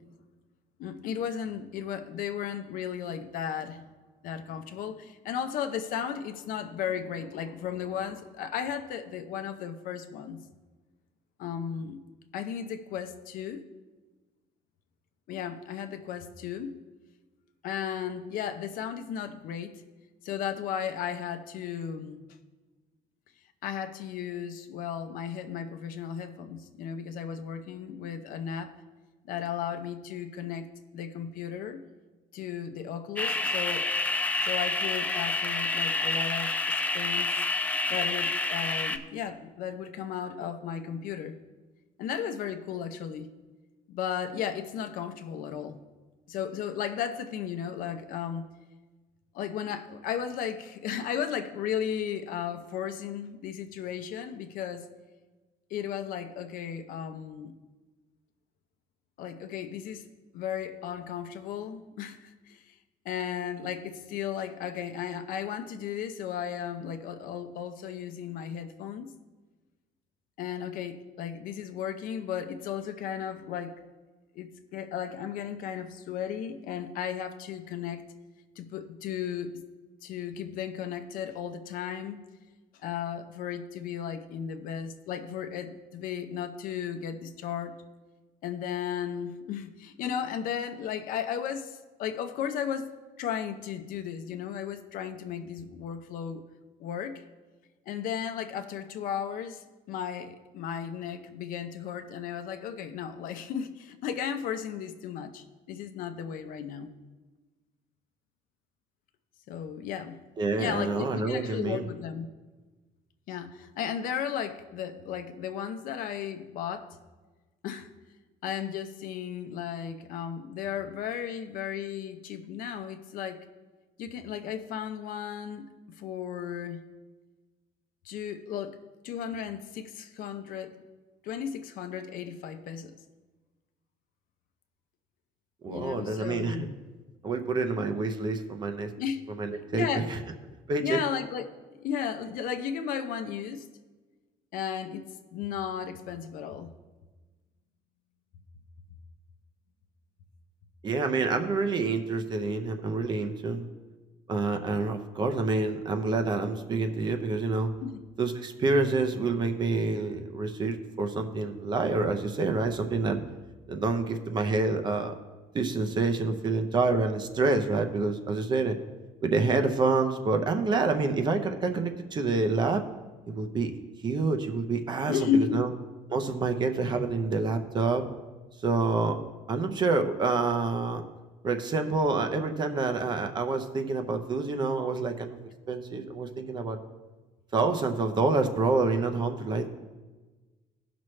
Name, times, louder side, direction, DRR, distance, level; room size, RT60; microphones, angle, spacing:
voice 1, 0.8-3.9 4.2-10.4 11.4-12.0 12.3-13.6 15.3-16.7 17.6-19.8 20.2-22.3 23.6-28.7 29.3-31.8 32.3-33.9 34.4-37.4 37.9-41.4 42.0-43.3 43.9-45.8 46.3-48.4 49.3-54.9 55.7-57.5 59.2-60.1 60.3-62.8 63.0-69.1 70.4-73.7 74.3-78.0 78.6-79.5 80.0-82.2 82.8-87.7 88.4-92.9 93.2-96.4 96.8-97.2 97.9-106.9 109.5-110.2 110.6-112.3 113.3-116.9 117.6-117.9 118.4-123.4 124.0-126.8 128.0-128.8 129.0-130.8 131.2-132.9 135.7-136.7 139.0-139.2 139.7-140.1 140.8-141.5 141.8-143.7 144.5-146.7 157.8-158.0 175.1-175.7 176.4-176.5, left 8 dB, 70° left, 8 dB, 0.7 m, -35 dB
sound 1, 33.2-39.0, left 2 dB, 10° left, 0.4 m, -28 dB
voice 2, 110.4-111.8 135.6-136.6 137.2-138.9 139.4-140.2 140.7-141.0 150.8-153.7 154.3-157.7 158.2-163.2 163.7-165.1 165.5-168.8 169.2-172.8 173.3-173.7 174.0-175.7 176.1-178.1 178.6-179.2 179.5-181.0 181.4-185.4 185.7-186.8 187.5-189.7, right 3 dB, 30° right, 7 dB, 0.7 m, -27 dB
16.5 x 6.1 x 3.2 m, 1.2 s
cardioid pair, 170°, 15 cm